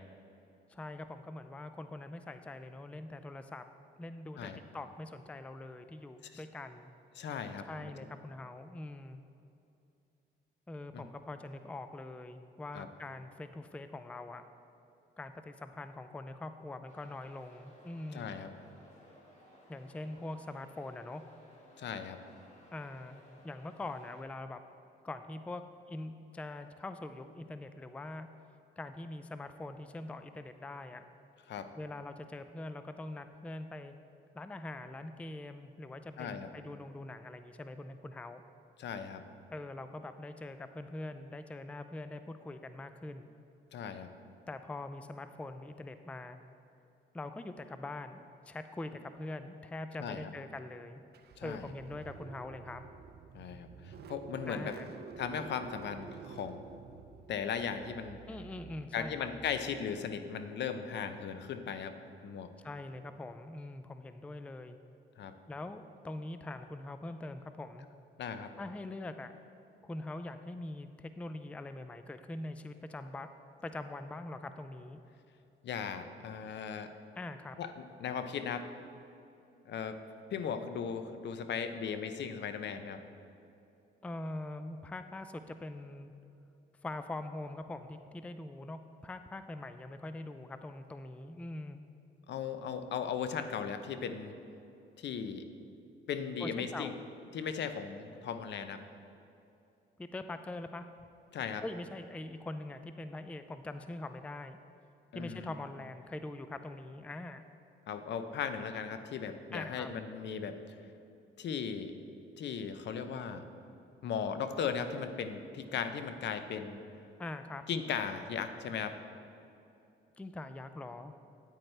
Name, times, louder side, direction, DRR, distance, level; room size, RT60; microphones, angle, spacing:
voice 1, 0.7-3.6 4.0-6.9 7.6-9.2 10.7-14.4 15.2-18.4 19.7-21.2 22.7-24.6 25.0-25.6 25.9-28.3 28.8-31.1 31.8-33.9 34.3-38.4 39.5-43.3 44.5-46.4 47.1-51.0 51.4-52.9 54.5-54.9 58.3-59.3 62.6-64.8 65.5-67.9 68.6-69.4 69.8-73.3 73.6-75.0 77.2-77.6 84.0-86.1 86.8-91.8 96.4-97.0 100.0-100.9 101.6-104.6 105.1-107.4 109.5-109.9 117.2-117.6 120.2-121.2, left 2 dB, 5° left, 10 dB, 0.3 m, -43 dB
voice 2, 7.2-7.7 10.9-11.1 12.7-12.9 18.1-18.5 21.8-22.2 31.5-31.7 36.2-36.5 38.8-39.2 43.7-44.1 50.0-50.3 51.4-51.6 53.3-54.7 55.2-56.6 57.3-58.2 58.9-61.9 62.2-62.5 65.2-65.3 68.2-68.5 75.6-76.9 77.6-77.7 78.0-78.7 79.7-80.0 80.3-83.0 92.3-94.3 95.0-95.5 96.1-96.9 97.3-98.8 101.3-101.6 105.1-105.5 107.9-110.7 111.4-111.9 112.4-113.4 114.0-116.8 117.7-119.0, left 7 dB, 65° left, 9 dB, 0.6 m, -37 dB
sound 1, 16.9-24.2, left 1 dB, 35° left, 1.8 m, -60 dB
Car / Engine starting, 51.1-59.9, right 6 dB, 55° right, 0.6 m, -51 dB
9.3 x 8.8 x 3.3 m, 2.7 s
cardioid pair, 90°, 20 cm